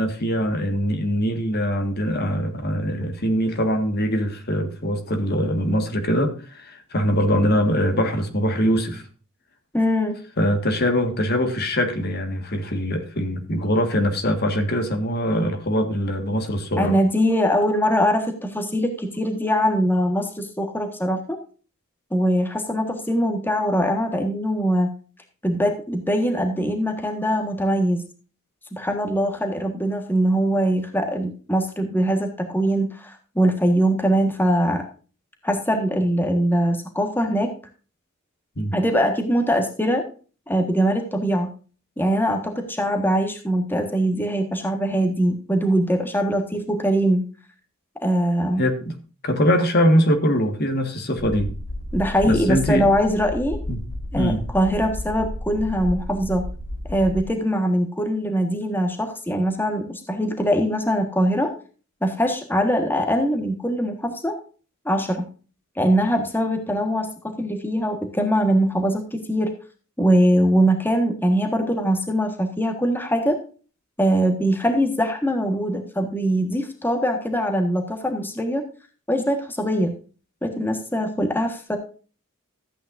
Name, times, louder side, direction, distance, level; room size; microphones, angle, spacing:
voice 1, 0.0-9.0 10.4-17.0 38.6-38.7 48.6-49.0 49.2-51.5 52.2-52.9 53.7-53.8 54.2-54.5, equal, 50° left, 1.7 m, -22 dB
voice 2, 9.7-10.2 16.8-21.4 22.1-24.9 25.4-28.0 28.7-34.8 35.4-37.5 38.7-40.0 40.5-41.5 42.0-47.2 48.0-48.6 51.9-53.6 54.1-56.4 56.9-61.5 62.0-64.4 64.8-65.2 65.8-69.5 70.0-73.4 74.0-78.6 79.1-79.9 80.4-81.8, equal, 10° left, 1.5 m, -22 dB
sound 1, 51.2-57.2, left 1 dB, 80° left, 2.5 m, -32 dB
14.0 x 8.9 x 2.6 m
head